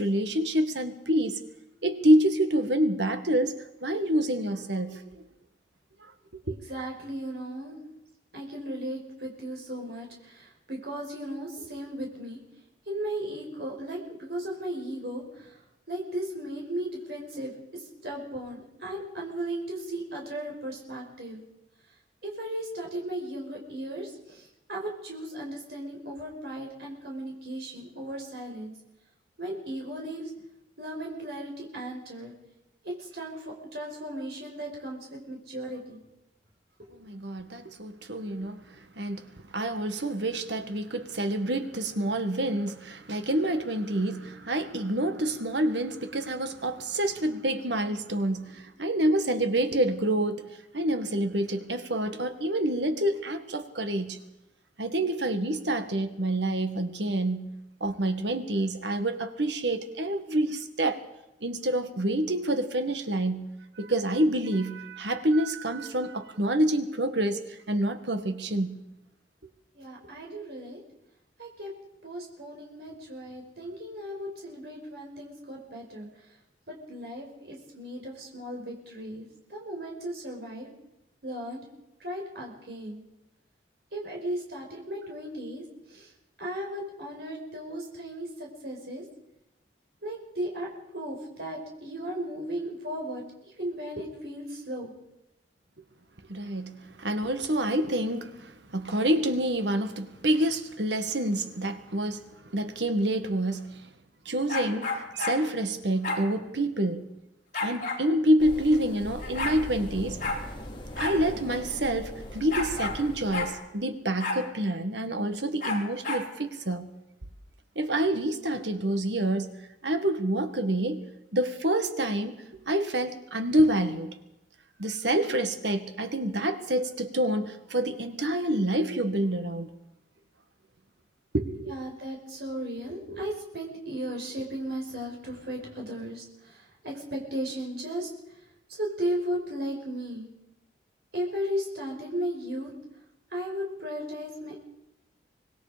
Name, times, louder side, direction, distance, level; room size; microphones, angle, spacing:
voice 1, 0.0-1.4 1.8-5.2 6.5-6.6 36.9-50.4 50.7-54.2 54.8-57.5 57.8-61.1 61.4-68.8 96.3-103.9 104.3-107.1 107.6-110.2 111.0-116.9 117.8-119.5 119.8-121.0 121.3-122.4 122.7-124.1 124.8-129.7 131.3-131.8, right 1 dB, 80° right, 1.8 m, -27 dB
voice 2, 6.4-7.8 8.3-12.4 12.9-15.6 15.9-21.4 22.2-28.7 29.4-30.3 30.8-32.3 32.8-36.0 69.7-70.8 71.4-71.7 72.0-76.1 76.7-80.7 81.2-81.6 82.0-83.0 83.9-86.1 86.4-89.0 90.0-93.2 93.6-94.9 131.7-138.1 138.7-140.3 141.1-142.7 143.3-144.6, right 1 dB, 65° right, 5.3 m, -36 dB
sound 1, 104.5-105.4 106.0-106.2 107.5-108.0 108.9-109.0 109.2-109.6 110.2-110.4 110.9-111.2 111.5-111.6 112.5-113.0 113.3-113.5 114.2-114.4 115.6-116.3, left 2 dB, 45° left, 5.5 m, -31 dB
sound 2, 108.4-113.5, equal, 25° left, 3.2 m, -40 dB
25.0 x 20.0 x 5.2 m
head